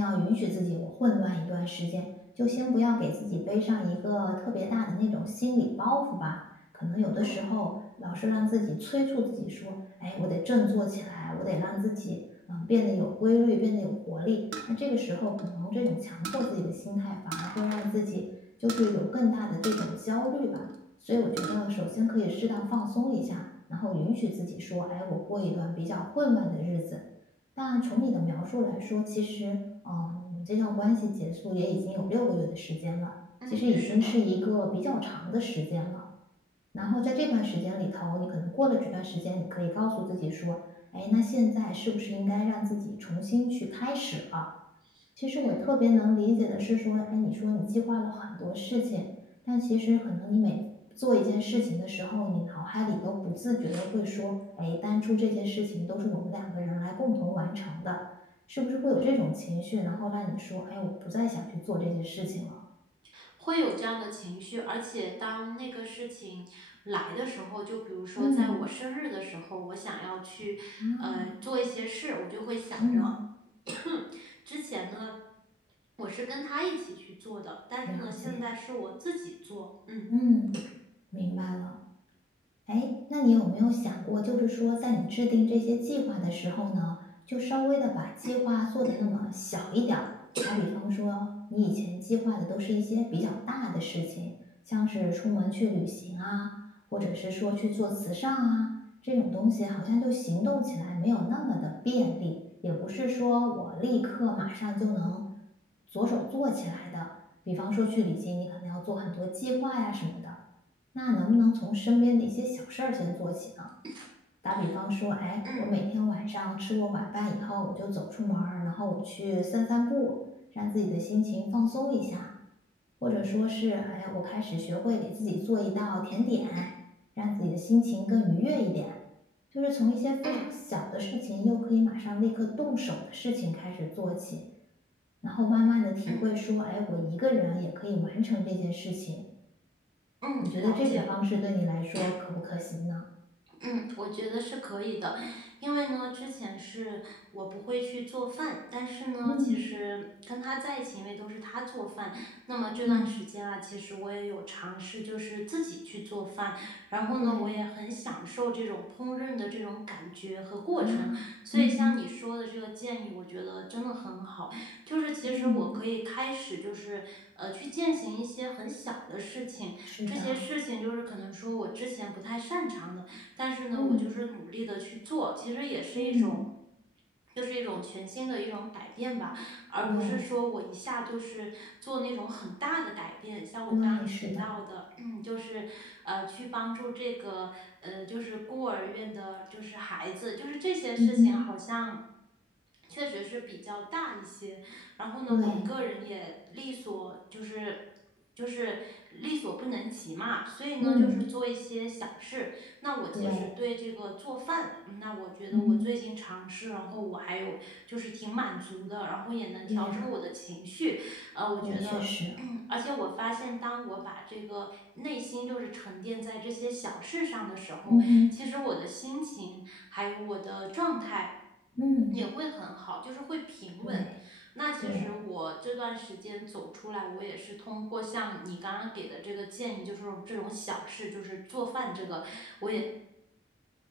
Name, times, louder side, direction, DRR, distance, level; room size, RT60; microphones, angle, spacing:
voice 1, 0.0-2.1 2.4-6.4 6.7-7.7 8.0-9.7 10.0-12.2 12.5-14.4 14.7-18.2 18.6-20.7 21.0-23.4 23.7-27.0 27.6-29.6 29.8-33.1 33.5-36.0 36.7-40.6 40.9-44.5 45.2-49.1 49.5-50.6 51.0-58.0 58.5-62.6 68.2-68.5 70.8-71.3 72.8-73.1 77.9-78.4 80.1-80.5 81.1-81.7 82.7-87.0 87.3-90.1 90.4-94.3 94.7-96.5 96.9-98.7 99.0-102.4 102.6-105.2 105.9-107.1 107.5-110.3 110.9-113.7 114.4-120.1 120.5-122.3 123.0-126.7 127.2-129.0 129.5-134.4 135.2-139.3 140.4-143.0 149.2-149.6 152.8-153.1 157.2-157.5 160.8-161.2 161.5-162.0 165.2-165.6 170.0-170.3 173.7-174.0 176.0-176.4 179.9-180.2 183.7-184.5 191.0-191.3 195.3-195.7 200.8-201.1 203.1-203.5 205.5-205.8 209.7-210.0 211.6-212.3 217.9-218.3 221.7-222.1 223.8-224.1 224.8-225.0 232.7-232.8, left 2 dB, 35° left, -2 dB, 0.5 m, -29 dB
sound 1, 14.5-15.9 16.2-16.6 17.3-17.9 18.2-18.3 18.7-19.0 19.6-20.8 21.1-21.6 22.1-22.8, right 6 dB, 80° right, 0.3 m, -39 dB
voice 2, 33.4-34.1 44.9-45.0 45.4-45.6 53.7-53.8 63.1-73.1 73.7-75.1 76.0-80.1 90.3-90.6 113.8-114.0 114.5-114.7 115.4-115.7 126.6-126.7 130.2-130.4 136.1-136.2 140.2-141.2 141.9-142.1 143.6-176.4 177.4-192.0 192.9-197.7 198.4-212.0 212.4-221.3 222.1-232.8, right 1 dB, 25° right, -3 dB, 0.5 m, -36 dB
3.2 x 3.2 x 2.2 m, 0.80 s
head